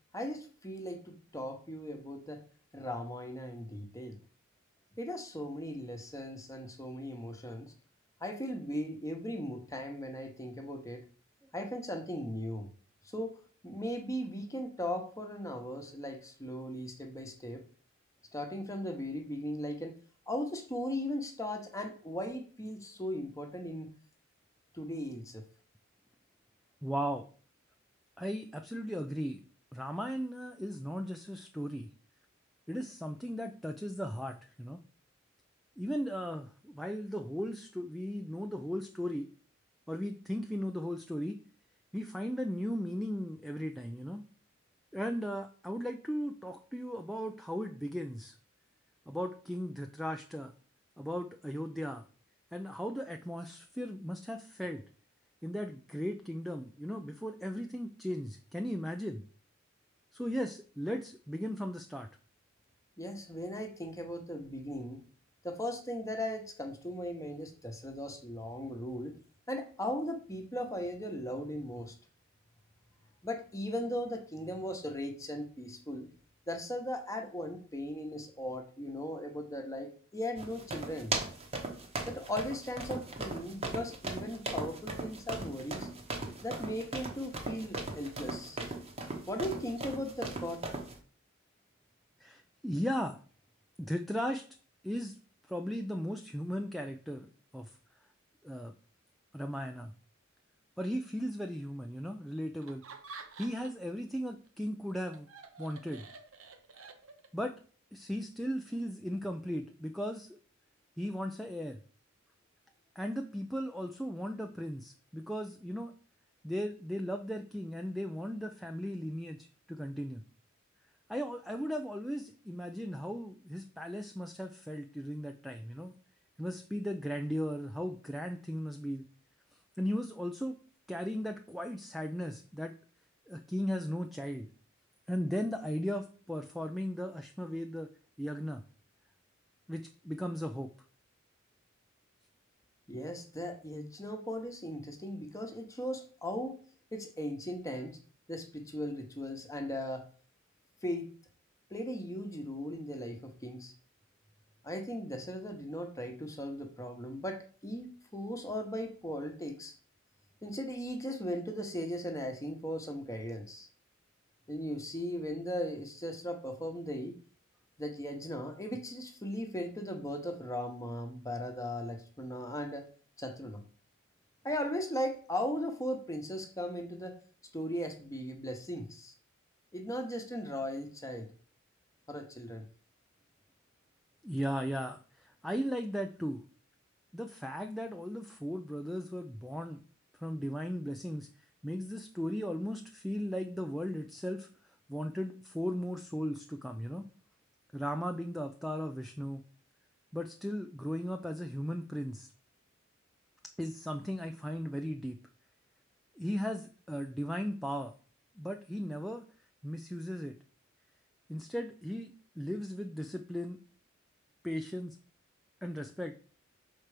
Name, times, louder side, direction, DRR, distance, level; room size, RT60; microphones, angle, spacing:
voice 1, 0.1-2.4 2.7-4.2 5.0-7.7 8.2-11.0 11.5-12.7 13.1-13.3 13.6-17.6 18.3-19.9 20.3-23.9 24.7-25.4 63.0-65.0 65.4-69.1 69.5-71.9 73.2-76.1 76.5-81.1 82.1-85.9 86.4-88.6 89.3-90.6 142.9-146.6 146.9-148.0 148.3-150.0 150.8-151.1 151.7-153.7 154.6-159.7 160.4-163.7 164.5-167.1 167.8-172.9 173.2-173.6 174.4-177.1 177.5-179.1 179.7-181.3 182.1-182.6, equal, 15° left, 4 dB, 1.1 m, -38 dB
voice 2, 26.8-27.3 28.2-29.4 29.7-31.9 32.7-34.8 35.8-39.3 39.9-41.4 41.9-44.2 44.9-48.3 49.1-50.5 51.0-52.0 52.5-54.8 55.4-59.2 60.1-62.1 92.2-93.2 93.8-94.4 94.8-95.1 95.5-97.8 98.4-98.7 99.3-99.9 100.8-102.8 103.4-105.3 105.6-106.1 107.3-107.5 107.9-110.3 111.0-111.8 113.0-115.9 116.4-120.2 121.1-125.9 126.4-129.1 129.8-130.6 130.9-132.7 133.3-134.5 135.1-137.9 138.2-138.6 139.7-140.7 184.2-186.4 187.1-189.8 190.1-191.3 191.6-194.5 194.9-197.0 197.7-199.4 200.1-202.3 203.6-205.2 206.2-207.9 208.4-209.2 209.6-210.3 211.3-213.6 214.4-215.0 215.6-216.2, equal, ahead, 4 dB, 0.3 m, -37 dB
sound 1, 80.4-90.9, right 2 dB, 30° right, 1.1 m, -38 dB
Laughter, 102.6-103.9 104.2-107.4, right 4 dB, 85° right, 1.0 m, -50 dB
5.9 x 4.4 x 5.0 m, 0.42 s
head